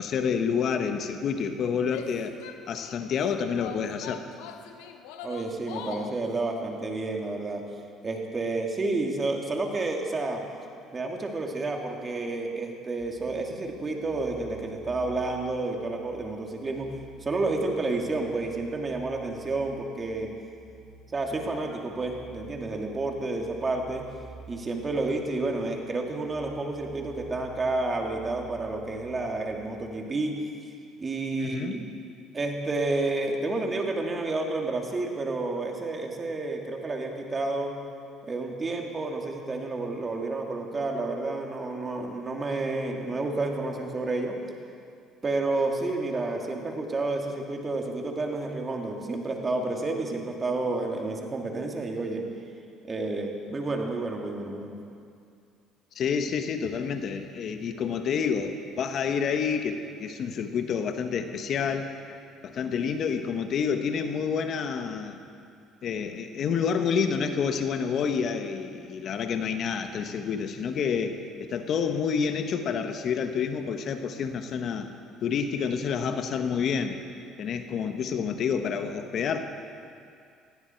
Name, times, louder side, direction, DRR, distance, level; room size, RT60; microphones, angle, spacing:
voice 1, 0.0-2.4 2.7-4.3 31.4-31.8 55.9-61.9 62.4-65.2 65.8-71.2 71.5-74.9 75.2-77.0 77.4-79.4, left 6 dB, 55° left, 7 dB, 1.2 m, -28 dB
Female speech woman speaking / Yell, 1.8-3.1 3.6-6.2, left 8 dB, 85° left, 1.0 m, -41 dB
voice 2, 5.2-7.6 8.0-10.4 10.9-16.9 17.2-20.3 21.1-24.1 24.5-30.4 31.0-31.8 32.3-37.7 38.3-44.3 45.2-52.2 52.8-54.8, right 2 dB, 30° right, 1 dB, 2.7 m, -30 dB
sound 1, 13.0-29.4, right 5 dB, 40° left, 5.0 m, -50 dB
19.5 x 15.5 x 4.6 m, 2.4 s
supercardioid pair, 75°, 0 cm